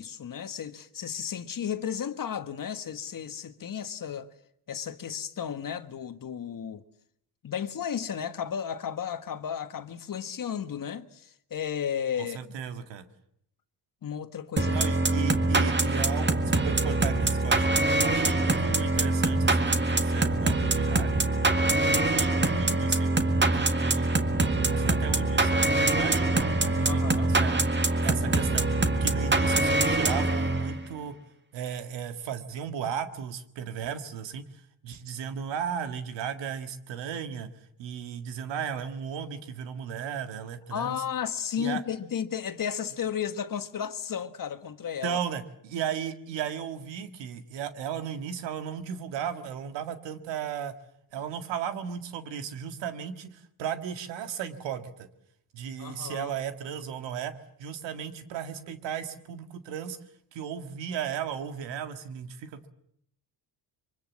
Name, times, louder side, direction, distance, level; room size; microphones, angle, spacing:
voice 1, 0.0-4.3 4.7-6.8 7.4-12.4 14.0-14.8 26.8-27.3 40.7-45.2 55.8-56.3, left 8 dB, 50° left, 1.5 m, -33 dB
voice 2, 12.2-13.1 14.7-17.7 18.0-21.2 21.8-23.1 23.5-24.1 24.4-27.6 28.0-31.2 31.5-37.5 37.8-41.0 41.6-41.8 45.0-50.8 51.1-55.1 55.5-57.3 57.6-60.0 60.3-62.7, right 8 dB, 90° right, 1.9 m, -35 dB
Dark Hip Hop Loop, 14.6-30.9, right 2 dB, 25° right, 1.9 m, -24 dB
sound 1, 18.4-28.7, right 3 dB, 45° right, 7.3 m, -48 dB
24.5 x 23.5 x 7.4 m
cardioid pair, 75°, 42 cm